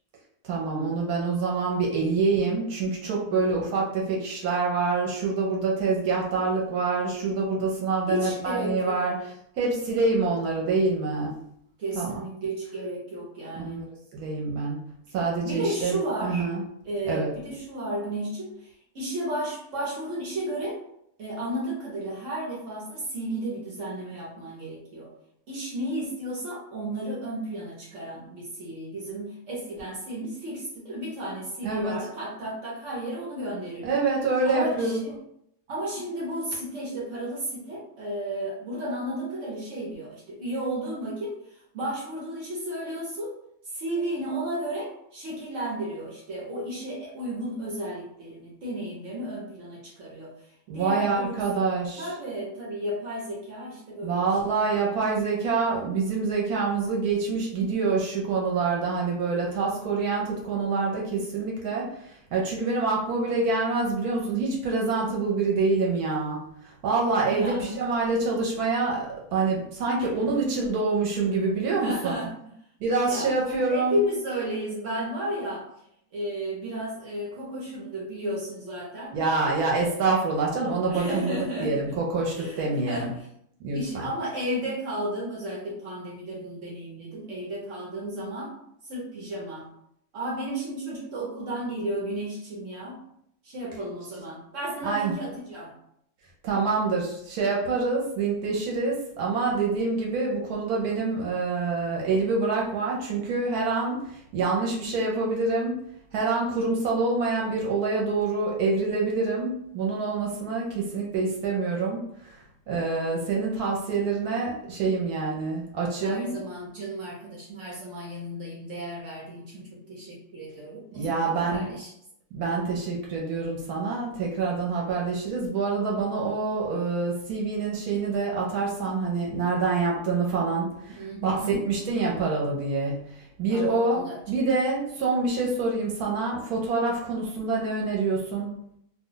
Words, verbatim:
Tamam, onu ben o zaman bir eleyeyim. Çünkü çok böyle ufak tefek işler var. Şurada burada tezgahtarlık var. Şurada burada sınav Hiç denetmenliği gerek yok. var. Hep sileyim onları, değil mi? Tamam. Kesinlikle hiç gerek yok yani. Onları sileyim ben. Sadece Bir de işte, şu hı var. hı. e, Bir Evet. de şu var Güneşciğim. İşe baş, başvurduğun işe göre e, anladığım kadarıyla her defasında C V'de bir düzenleme yapman gerekiyor. İş neyi istiyorsa onları ön plana çıkaran bir C V. Bizim eskiden C V'miz fixti değil mi? Bir tane C V vardı. Evet. Tak tak tak her yere onu gönderirdik. Evet, öyle Ama şi- yapıyordum. ama şimdi bu site işte paralı site e, buradan anladığım kadarıyla şey diyor işte üye olduğun vakit başvurduğun işi söylüyorsun. C V'ni ona göre şekillendiriyor. İşte o işe uygun özelliklerini, deneyimlerini ön plana çıkarıyor. Vay Diğer türlü arkadaş. tabii tabii yapay zeka işte böyle bir şey. Vallahi yapay zeka bizim zekamızı geçmiş gidiyor şu konularda, hani böyle task oriented konularda kesinlikle. Ya çünkü benim aklıma bile gelmez, biliyor musun? Hiç presentable biri değilim ya. Vallahi evde Ya. pijamayla çalışmaya hani sanki onun için doğmuşum gibi, biliyor musun? Biraz şey Ya yapıyorum. hepimiz öyleyiz. Ben var ya e, biraz e, kokoşumdur biliyorsun zaten. Ya ya estağfurullah canım, ona bakımlılık diyelim, kokoşluk demeyelim. İş, Lütfen. ama evde kaldığım özellikle pandemide bunu deneyimledim. Evde kaldığım zaman sırf pijama. Aa benim şimdi çocuk da okuldan geliyor Güneşçim ya. Şey yapalım o zaman. Ben sana linki Aynen. atacağım. Tamamdır. Şey yaparız, linkleşiriz ama dediğim gibi bu konuda benim eee, elimi bırakma. Çünkü her an yanlış bir şey yapabilirim. Her an kurumsal olmayan bir olaya doğru evrilebilirim. Bunun olmasını kesinlikle istemiyorum. Eee, senin tavsiyelerine şeyim, yani Her açığım. zaman canım arkadaşım, her zaman yanındayım. Değer verdiğin için çok teşekkür ediyorum. O zaman Ya ben haberleşiriz. Ben teşekkür ediyorum sana. Tekrardan haberleşiriz. Bu arada bana o e, C V'nin şeyini de atarsan, hani nereden yaptığını falan Hı hı. bahsetmiştin ya, paralı diye. Bir Tamam o, bir anlatacağım. de son bir şey sorayım sana. Fotoğraf konusunda ne öneriyorsun?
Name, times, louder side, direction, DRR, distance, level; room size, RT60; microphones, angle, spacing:
voice 1, 0.4-9.2 9.6-11.4 12.0-12.1 13.5-14.8 15.1-16.6 17.0-17.3 31.6-32.0 33.8-35.0 50.7-52.1 54.0-72.2 72.8-74.0 79.1-83.1 83.6-84.1 94.8-95.1 96.4-105.8 106.1-112.4 112.7-116.4 120.9-121.7 122.3-138.6, right 4 dB, 80° right, -2 dB, 1.1 m, -26 dB
voice 2, 3.2-3.8 8.1-9.1 11.8-13.8 15.4-16.5 16.9-18.7 18.9-20.8 21.2-25.1 25.5-33.9 34.5-35.1 35.7-41.4 41.7-43.3 43.7-50.3 50.7-51.6 52.0-54.2 57.6-57.7 67.3-67.8 70.0-70.1 71.8-72.3 73.1-75.7 76.1-79.2 80.9-81.8 82.3-83.1 83.7-88.5 88.9-89.7 90.1-93.0 93.4-95.7 116.0-121.9 131.0-131.7 133.5-134.2, right 1 dB, 60° right, -3 dB, 1.0 m, -33 dB
2.6 x 2.2 x 3.7 m, 0.73 s
omnidirectional pair, 1.6 m